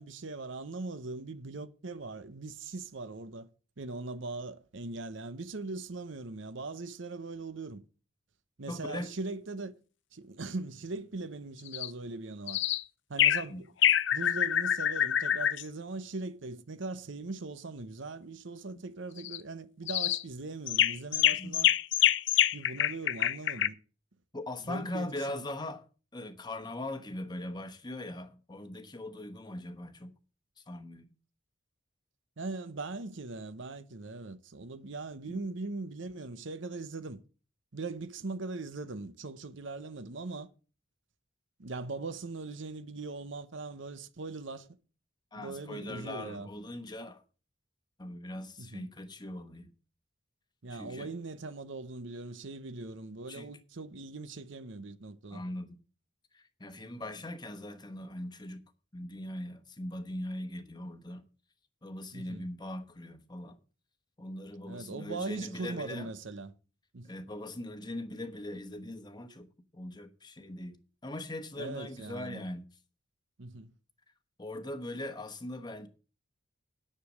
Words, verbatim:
Bir şey var, anlamadığım bir bloke var. Bir sis var orada. Beni ona bağı engelleyen. Bir türlü ısınamıyorum ya. Bazı işlere böyle oluyorum. Yok Mesela Black Shrek'te de Shrek bile benim için biraz öyle bir yanı var. Hani mesela bu- Buz Devri'ni severim. Tekrar tekrar izlerim ama Shrek de ne kadar sevmiş olsam da güzel bir iş olsa tekrar tekrar yani bir daha açıp izleyemiyorum. İzlemeye başladığım zaman bir bunalıyorum, anlamadım. bu Aslan Büyük bir Kral etkisi. biraz daha e, karnaval gibi böyle başlıyor ya. Oradaki o duygu mu acaba çok sarmıyor. Yani belki de belki de evet. O da yani bilim, bilim bilemiyorum. Şeye kadar izledim. Bir, bir kısma kadar izledim. Çok çok ilerlemedim ama ya babasının öleceğini biliyor olmam falan böyle spoilerlar Ha, böyle bir üzüyor spoilerlar ya. olunca tabii biraz şey kaçıyor olayı. Yani Çünkü olayın ne temada olduğunu biliyorum, şeyi biliyorum. Böyle o çünkü çok ilgimi çekemiyor bir noktada. anladım. Ya film başlarken zaten o hani çocuk dünyaya, Simba dünyaya geliyor orada. Babasıyla bir bağ kuruyor falan. Onları Evet, babasının o bağı hiç öleceğini bile kurmadım bile, mesela. evet, babasının öleceğini bile bile izlediği zaman çok olacak bir şey değil. Ama şey açılarından Evet güzel yani. yani. Orada böyle aslında ben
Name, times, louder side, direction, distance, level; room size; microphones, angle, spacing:
voice 1, 0.0-3.5 3.8-7.8 8.6-9.7 10.1-12.6 13.1-13.7 14.1-21.7 22.5-23.8 24.6-25.4 32.4-37.2 37.7-40.5 41.6-44.7 45.3-46.5 48.6-48.9 50.6-55.4 62.1-62.4 64.6-66.5 66.9-67.1 71.6-72.4 73.4-73.7, right 3 dB, 65° right, 0.9 m, -40 dB
voice 2, 8.7-9.1 13.5-13.6 21.3-21.6 24.3-25.8 26.1-30.1 30.7-31.1 35.3-35.4 45.3-47.2 48.0-49.7 50.7-51.1 53.3-53.5 55.3-55.8 56.3-58.6 58.9-61.2 61.8-63.6 64.2-66.1 67.0-69.5 69.7-70.8 71.0-72.7 74.4-75.9, left 1 dB, 20° left, 1.1 m, -40 dB
sound 1, 11.7-11.9 12.5-12.8 13.2-13.5 13.8-15.6 19.2-19.4 19.9-20.2 20.7-23.7, left 11 dB, 60° left, 0.5 m, -26 dB
10.0 x 6.8 x 6.2 m
head